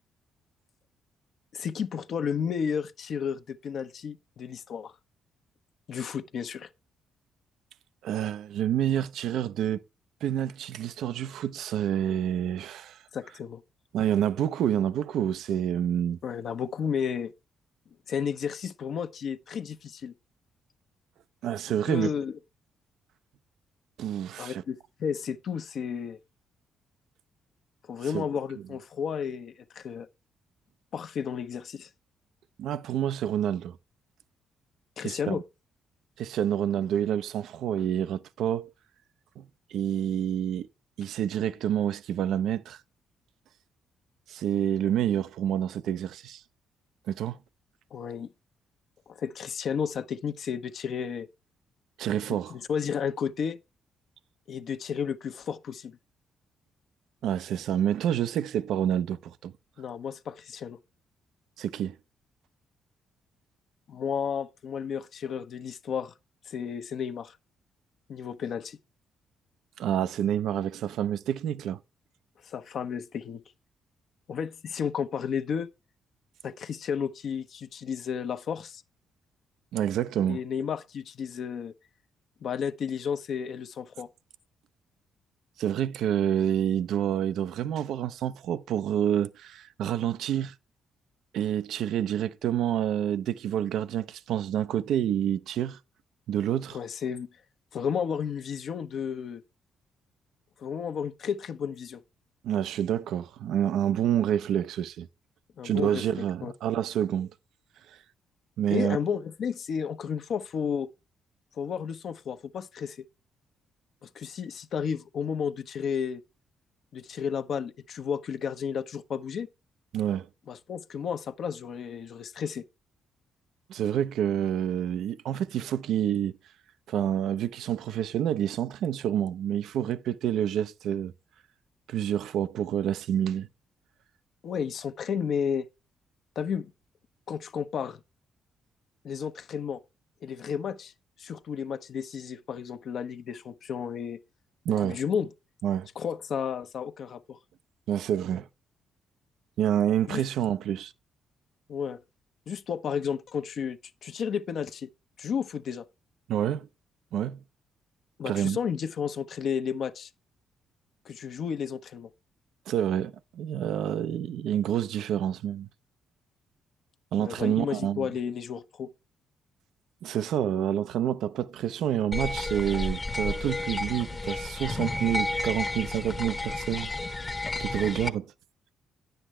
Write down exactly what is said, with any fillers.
C'est qui pour toi le meilleur tireur de penalty de l'histoire? Du foot, bien sûr. Euh, le meilleur tireur de penalty de l'histoire du foot, c'est... Exactement. Ah, il y en a beaucoup, il y en a beaucoup. C'est, euh, Ouais, il y en a beaucoup, mais c'est un exercice pour moi qui est très difficile. ah, c'est vrai, mais Que pouf, avec le stress et tout, c'est faut vraiment c'est, avoir le sang froid et être euh, parfait dans l'exercice. ah, pour moi, c'est Ronaldo. Cristiano. Cristiano. Cristiano Ronaldo, il a le sang-froid, il rate pas. Il, il sait directement où est-ce qu'il va la mettre. C'est le meilleur pour moi dans cet exercice. Et toi? Ouais. En fait, Cristiano, sa technique, c'est de tirer, Tirez de fort. choisir un côté et de tirer le plus fort possible. Ah, c'est ça. Mais toi, je sais que c'est pas Ronaldo pour toi. Non, moi, c'est pas Cristiano. C'est qui? Moi, pour moi, le meilleur tireur de l'histoire, c'est c'est Neymar, niveau penalty. Ah, c'est Neymar avec sa fameuse technique, là. Sa fameuse technique. En fait, si on compare les deux, t'as Cristiano qui, qui utilise euh, la force Ah, et exactement. Neymar qui utilise euh, bah, l'intelligence et, et le sang-froid. C'est vrai qu'il doit, il doit vraiment avoir un sang-froid pour euh, ralentir et tirer directement. Euh, dès qu'il voit le gardien qui se penche d'un côté, il tire de Ouais, l'autre. c'est faut vraiment avoir une vision de, faut vraiment avoir une très très bonne vision. Ah, je suis d'accord. Un, un bon réflexe aussi. Un Tu bon dois agir réflexe. Ouais. à la seconde. Mais Et euh, un bon réflexe, c'est encore une fois, faut, faut avoir le sang-froid, faut pas stresser. Parce que si, si tu arrives au moment de tirer, de tirer la balle et tu vois que le gardien il a toujours pas bougé, ouais, bah, je pense que moi, à sa place, j'aurais, j'aurais stressé. c'est vrai que, il- en fait, il faut qu'ils, enfin, vu qu'ils sont professionnels, ils s'entraînent sûrement, mais il faut répéter le geste euh, plusieurs fois pour euh, l'assimiler. Ouais, ils s'entraînent, mais t'as vu, quand tu compares les entraînements et les vrais matchs, surtout les matchs décisifs, par exemple la Ligue des Champions et la Coupe Ouais, du Monde, ouais, je crois que ça, ça a aucun rapport. ouais, c'est vrai. Il y a, il y a une Juste, pression en plus. ouais. Juste toi, par exemple, quand tu, tu, tu tires des pénaltys, tu joues au foot déjà, Ouais, ouais, bah, tu carrément. sens une différence entre les, les matchs que tu joues et les entraînements. C'est vrai. Il y a, il y a une grosse différence même. À Ouais, bah, l'entraînement, imagine-toi les, les joueurs pros. c'est ça, à l'entraînement, t'as pas de pression et en match, c'est, t'as tout le public, t'as soixante mille, quarante mille, cinquante mille personnes qui te regardent.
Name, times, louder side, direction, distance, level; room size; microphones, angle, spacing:
voice 1, 1.5-4.9 5.9-6.7 13.1-13.6 16.2-17.3 18.1-20.1 21.9-22.4 24.4-26.2 27.9-30.1 30.9-31.9 35.0-35.4 47.9-48.3 49.1-51.3 52.3-53.6 54.5-56.0 59.8-60.8 63.9-66.1 66.5-67.4 68.1-68.8 72.4-73.4 74.3-75.7 76.4-78.8 80.3-81.7 82.4-84.1 96.7-97.3 97.7-99.4 100.6-102.0 105.6-106.0 106.4-106.5 108.7-110.9 111.6-113.0 114.0-116.2 116.9-119.5 120.5-122.6 134.4-135.7 136.4-136.7 137.3-138.0 139.0-139.8 140.2-140.9 141.2-144.2 144.8-145.3 146.0-147.4 150.1-150.2 151.7-152.0 152.5-154.9 155.2-155.9 158.2-160.1 161.0-162.1 167.2-168.9, left 7 dB, 65° left, 0.9 m, -32 dB
voice 2, 8.0-9.8 10.2-13.0 13.9-16.2 21.4-22.1 24.0-24.6 28.1-28.3 32.6-33.8 35.0-35.4 36.2-38.7 39.4-40.7 41.0-42.8 44.3-46.4 47.1-47.4 52.0-52.5 57.2-59.5 61.6-61.9 69.8-71.8 79.7-80.4 85.6-90.5 91.3-95.8 96.3-96.8 102.4-105.1 105.6-107.3 107.9-108.0 108.6-109.0 119.9-120.3 123.7-126.3 126.9-131.1 131.9-133.5 144.7-145.0 145.6-145.9 147.9-148.5 149.6-150.9 156.3-156.7 157.1-157.4 158.2-158.6 162.7-165.7 167.1-168.1 170.0-176.9 177.6-178.3, right 10 dB, 80° right, 0.6 m, -28 dB
sound 1, 172.1-178.1, left 2 dB, 25° left, 0.9 m, -32 dB
10.0 x 7.8 x 3.2 m
cardioid pair, 90°, 0 cm